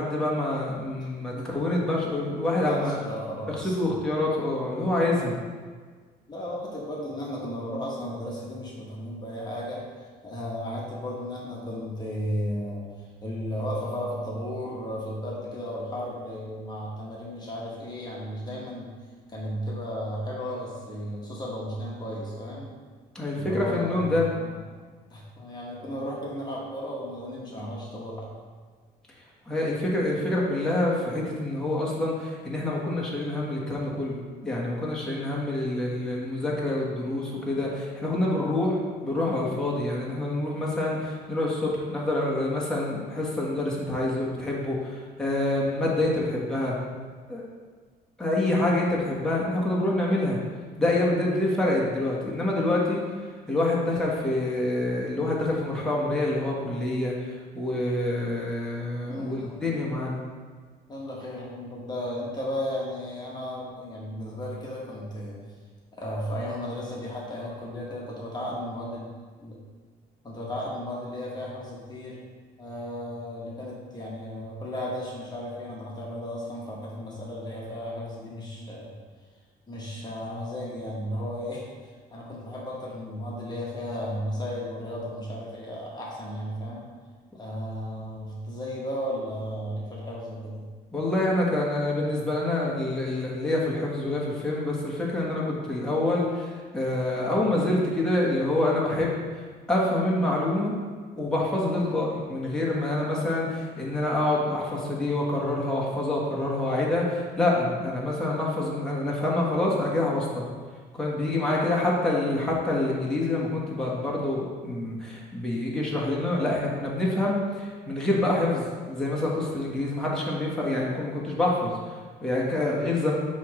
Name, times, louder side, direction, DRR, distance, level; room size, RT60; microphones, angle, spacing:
voice 1, 0.0-3.0 3.5-5.4 23.1-24.3 29.5-46.7 47.3-47.4 48.2-50.4 50.8-53.0 53.5-60.2 90.9-99.2 99.7-100.7 101.2-110.4 110.9-123.2, left 1 dB, 5° left, -5 dB, 1.3 m, -26 dB
voice 2, 2.6-3.8 6.3-9.8 10.2-18.9 19.3-22.7 23.3-24.5 25.1-28.3 59.1-59.6 60.9-65.4 65.9-69.1 69.4-69.6 70.2-72.2 72.6-78.9 79.7-86.8 87.3-90.7, equal, 25° left, -4 dB, 1.2 m, -34 dB
6.9 x 3.2 x 4.8 m, 1.5 s
cardioid pair, 110°, 17 cm